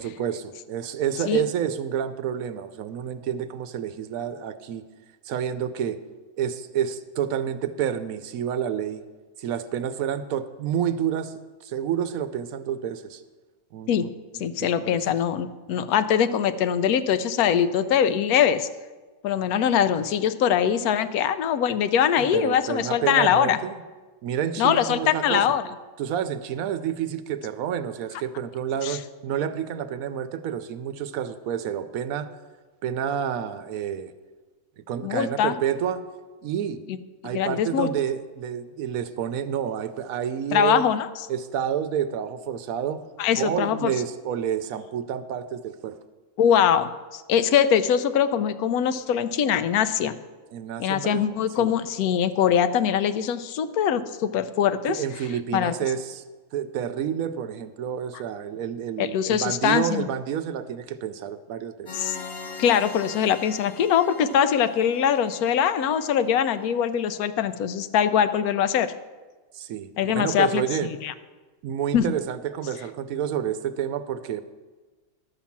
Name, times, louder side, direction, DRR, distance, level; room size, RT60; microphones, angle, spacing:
voice 1, 0.0-4.8 5.2-6.0 6.4-9.0 9.4-13.2 13.7-15.0 22.2-23.8 24.2-25.5 26.0-32.3 32.8-34.1 34.9-36.0 36.4-36.8 37.2-40.9 41.3-43.0 43.3-46.0 50.5-51.2 51.6-51.7 54.9-56.2 56.5-61.9 69.5-70.9 71.6-74.4, right 9 dB, 70° right, 12 dB, 1.0 m, -29 dB
voice 2, 14.4-18.7 19.2-23.6 24.6-25.6 28.8-29.0 35.0-35.5 36.9-37.0 37.2-37.9 40.5-41.1 43.2-43.9 46.4-50.2 50.8-55.0 55.5-55.7 59.0-60.1 61.9-62.2 62.6-68.9 70.0-70.6 71.0-71.1 71.9-72.1, left 8 dB, 75° left, 12 dB, 1.1 m, -22 dB
sound 1, 61.9-66.5, left 4 dB, 40° left, 0.9 m, -41 dB
12.0 x 5.9 x 7.2 m, 1.3 s
omnidirectional pair, 1.6 m